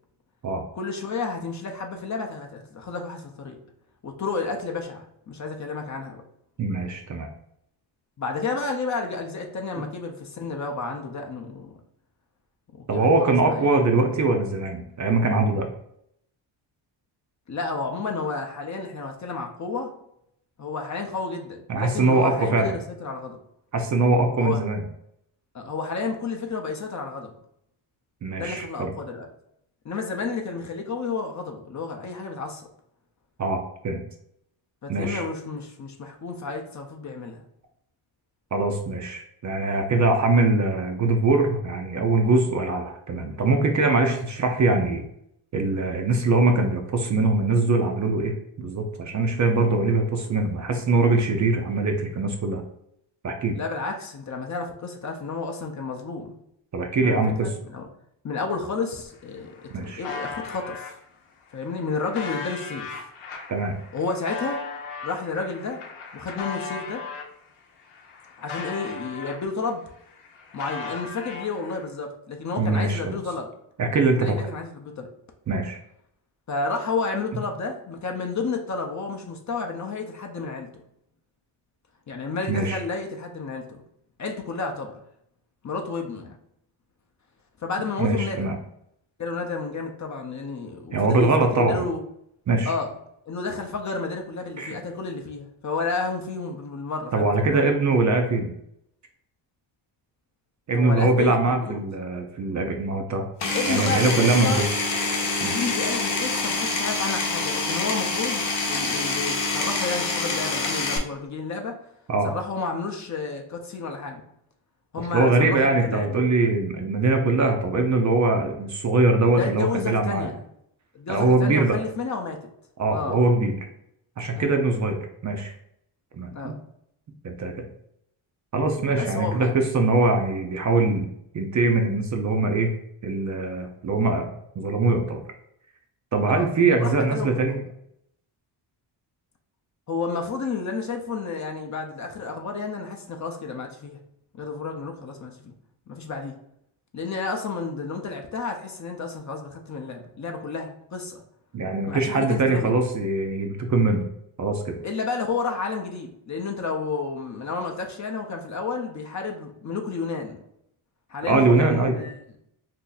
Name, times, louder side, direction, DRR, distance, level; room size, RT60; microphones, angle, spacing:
voice 1, 0.7-3.6 4.0-6.2 8.2-11.8 12.7-13.7 17.5-19.9 20.6-23.4 24.4-24.6 25.5-27.3 28.4-29.3 29.8-32.7 34.8-37.4 44.1-44.2 53.5-56.4 57.0-57.9 58.2-59.6 59.8-61.0 61.5-63.0 63.9-64.6 65.0-65.8 66.1-67.0 68.4-69.8 70.5-73.5 74.1-75.1 76.5-80.7 82.1-83.8 84.2-85.0 85.6-86.4 87.6-88.5 89.2-92.0 92.7-92.9 93.3-97.6 100.7-101.8 103.5-104.7 105.5-111.8 112.2-114.2 114.9-116.3 119.3-120.4 120.9-122.5 122.9-123.2 124.3-124.5 126.3-126.6 128.9-129.5 136.3-136.5 136.8-137.6 139.9-144.0 144.4-145.5 145.9-146.3 146.9-151.2 151.9-152.7 154.8-160.4 161.1-162.2, left 4 dB, 35° left, 2 dB, 0.6 m, -31 dB
voice 2, 6.6-7.3 12.9-15.7 21.7-22.8 23.7-24.8 28.2-28.9 33.4-34.0 34.9-35.2 38.5-45.1 45.5-52.6 53.2-53.6 56.7-57.5 59.7-60.0 63.5-63.7 72.6-73.2 73.8-74.4 75.5-75.8 82.5-82.8 88.0-88.6 90.9-91.8 92.5-92.7 94.6-94.8 97.1-98.5 100.7-103.2 103.7-104.8 105.4-105.7 112.1-112.3 115.1-120.3 121.1-121.8 122.8-123.5 124.2-125.5 126.1-126.6 127.2-127.7 128.5-131.1 131.3-132.7 133.0-135.2 136.1-137.6 151.5-154.0 154.4-154.8 161.3-162.0, right 3 dB, 40° right, 4 dB, 0.5 m, -22 dB
sound 1, 59.4-60.9 61.5-67.3 67.8-69.7 70.0-71.9, left 5 dB, 90° left, 0.8 m, -37 dB
Power tool, 103.4-111.0, left 3 dB, 60° left, 0.9 m, -26 dB
2.8 x 2.5 x 3.8 m, 0.74 s
cardioid pair, 105°, 49 cm